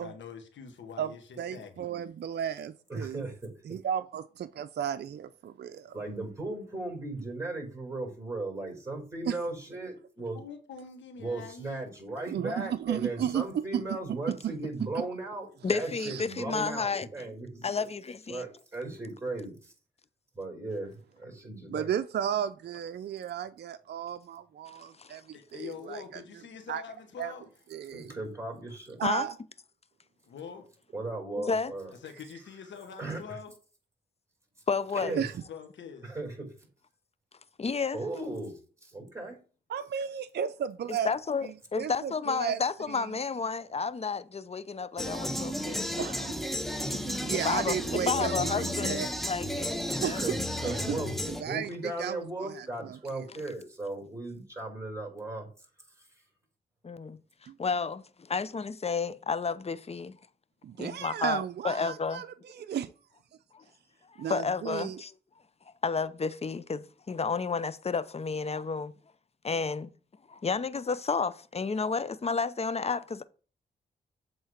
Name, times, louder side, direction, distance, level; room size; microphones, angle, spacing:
voice 1, 0.0-1.8 10.3-11.8 25.3-27.5 30.3-30.6 32.0-33.5 35.5-36.1, left 6 dB, 75° left, 1.5 m, -44 dB
voice 2, 1.4-3.2 3.6-5.9 9.3-9.4 12.3-13.5 13.7-15.0 16.0-16.3 21.7-25.2 25.5-26.2 26.7-26.8 27.2-27.3 27.7-28.2 29.0-29.3 35.2-35.4 39.7-41.1 41.4-42.6 42.9-43.1 46.0-46.3 46.9-49.1 50.0-50.3 50.6-53.3 57.5-57.6 60.6-62.9 64.2-65.0, right 9 dB, 60° right, 0.5 m, -34 dB
voice 3, 2.9-3.3 5.9-10.4 11.2-17.9 18.3-19.7 20.3-21.9 27.9-29.0 30.9-31.9 33.0-33.4 34.9-35.2 36.0-36.5 37.9-38.5 38.8-39.4 50.2-55.5, right 2 dB, 15° right, 5.0 m, -37 dB
voice 4, 15.6-17.1 17.6-18.4 24.7-25.2 29.0-29.3 31.3-31.7 34.7-35.2 37.6-38.0 41.0-46.3 47.4-47.8 48.1-50.2 56.8-57.2 57.6-60.2 60.8-62.2 63.5-63.6 64.2-65.1 65.8-68.9 69.4-69.9 70.3-73.2, left 5 dB, 35° left, 0.7 m, -31 dB
sound 1, 45.0-51.4, equal, ahead, 1.3 m, -33 dB
7.9 x 3.9 x 6.4 m
supercardioid pair, 50°, 19 cm